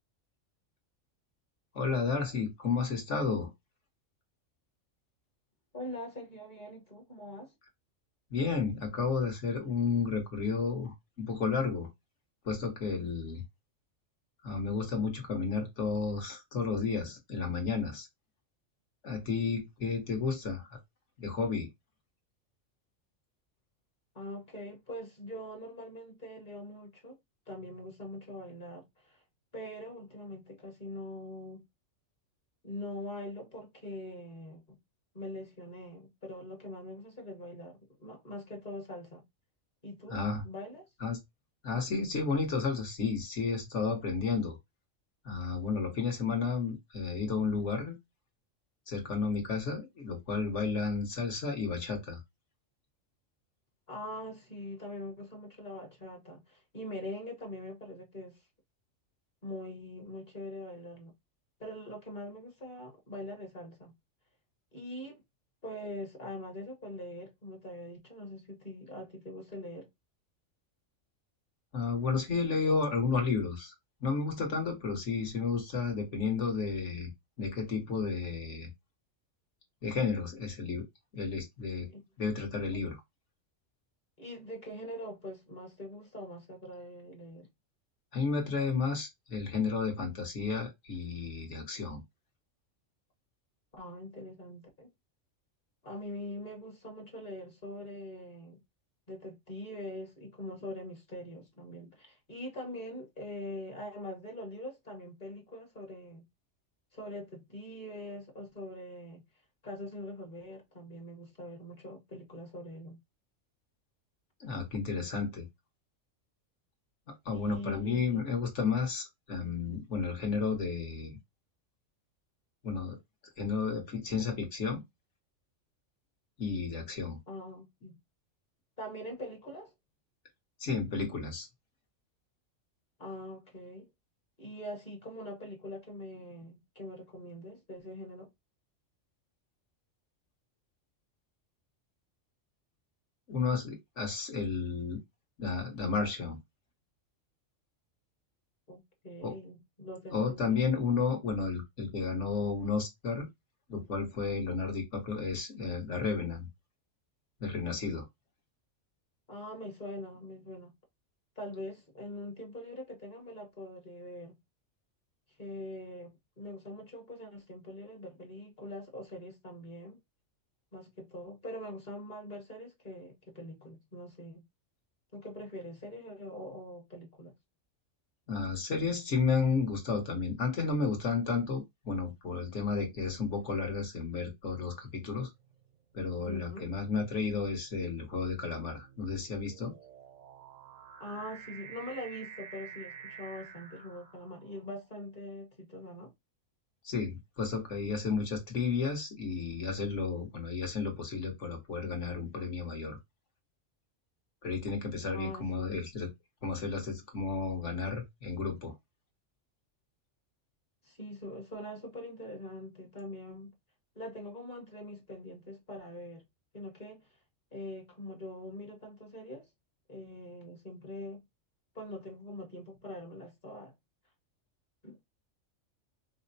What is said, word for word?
Hola Darcy, ¿cómo has estado? Hola, Sergio, bien, ¿y tú cómo vas? Bien, acabo de hacer un recorrido un poco largo, puesto que el- ah, me gusta mucho caminar todos, todos los días, en las mañanas. ¿A ti qué te gusta de hobby? Ah, ok, pues yo normalmente leo mucho, también me gusta mucho bailar, pero últimamente casi no, no bailo porque me lesioné, pero lo que más me gusta hacer es bailar, ma- más que todo salsa. ¿Y tú? Ah, ¿Bailas? ah, ah, sí, sí, bonito, salsa, sí, sí, he estado aprendiendo. Ah, bueno, los fines de semana eh, he ido a un lugar cercano a mi casa, y lo cual bailan salsa y bachata. Ah, sí, también me gusta mucho la bachata. Y merengue también me parece que es muy, muy chévere bailarlo. Pero lo que más me gusta bailar es salsa. Y pues además de eso, pues leer, como te había dicho, no sé si a ti, a ti te gusta leer. Ah, bueno, sí he leído algunos libros. No me gusta tanto, pero sí, sí me gusta dependiendo de, de qué tipo de, de géneros es el libro, el, es- de- debe tratar el libro. ¿Y de qué género pues más te gusta o más te atrae leer? A mí me atrae más el género de fantasía y de acción. Ah, interesante. A mí me gusta mucho leer sobre detectives y como sobre misterios también. Y también, eh, además de los libros, también películas sobre, sobre detectives o sobre casos sin resolver. También me gusta ver mucho películas sobre eso. Ah, qué interesante. Ah, ah, bueno, para mí Y me gusta más, em, bueno, el género de, bueno, género de fi- ciencia ficción y de acción. ah, también en películas. Sí, en películas. Ah, ok. Y así como una película que me, que me recomiendes de ese género. Uno es, es el, The, The Martian. Ok, lo O tendré en también cuenta. uno, bueno, el, el que ganó un Oscar, lo cual fue Leonardo DiCaprio, es eh, The Revenant, El Renacido. Ah, me suena, me suena. Tal vez en un tiempo libre que tenga me la podré ver. Que me gusta mucho pues en los tiempos libres ver películas o series también, más que todo. Pero me gusta más ver series que, que películas. No sé. ¿Tú qué prefieres, series o, o películas? Ah, series sí me han gustado también. Antes no me gustaban tanto, bueno, por el tema de que es un poco largas en ver todos los capítulos, pero la que Ujú. más me ha traído es el Juego de Calamar. No sé si ha visto. Ah, sí, sí. No me la he visto, pero sí he escuchado bastante el juego de calamar. Y es bastante exitosa, ¿no? Sí, puesto que ahí hacen muchas trivias y hacen lo, bueno, ahí hacen lo posible para poder ganar un premio mayor. Pero ahí tiene que empezar bien Ah, cómo, sí. estre- cómo hacer las, cómo ganar en grupo. Sí, su- suena súper interesante. También la tengo como entre mis pendientes para ver. Sino que eh, como yo miro tantas series, eh, siempre pues no tengo como tiempo para vérmelas todas.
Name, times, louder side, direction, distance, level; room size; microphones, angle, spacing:
voice 1, 1.7-3.5 8.3-11.9 12.4-13.4 14.4-18.1 19.0-20.8 21.2-21.7 40.1-40.4 41.0-41.2 41.6-44.5 45.2-47.9 48.9-52.2 71.7-73.7 74.0-77.1 77.4-78.7 79.8-80.8 81.1-81.9 82.2-83.0 88.1-92.0 114.4-115.5 117.2-121.2 122.6-123.0 123.4-124.8 126.4-127.2 130.6-131.5 143.3-145.0 145.4-146.4 149.2-149.4 150.1-153.3 153.7-156.5 157.4-158.1 178.3-185.3 185.9-189.7 196.8-203.0 204.4-206.1 206.4-208.7, left 5 dB, 65° left, 1.5 m, -32 dB
voice 2, 5.7-7.5 24.1-27.2 27.5-29.2 29.5-31.6 32.6-34.8 35.1-39.2 39.8-40.8 53.9-58.4 59.4-61.1 61.6-63.9 64.7-65.2 65.6-69.9 81.9-82.0 84.2-87.5 93.7-94.9 95.8-98.6 99.1-106.2 106.9-109.2 109.6-113.0 117.3-118.3 127.3-128.0 128.8-129.7 133.0-133.9 134.4-138.3 148.7-150.8 159.3-160.7 161.4-164.3 165.4-170.0 170.7-174.4 175.1-177.3 186.2-186.7 191.0-196.1 205.1-205.8 210.8-213.5 213.9-216.2 216.5-217.1 217.5-219.5 219.9-221.2 221.7-223.7 224.8-225.0, left 1 dB, 40° left, 1.1 m, -43 dB
sound 1, 185.4-185.8 186.6-194.8, right 7 dB, 90° right, 1.0 m, -50 dB
4.9 x 2.1 x 2.6 m
omnidirectional pair, 1.3 m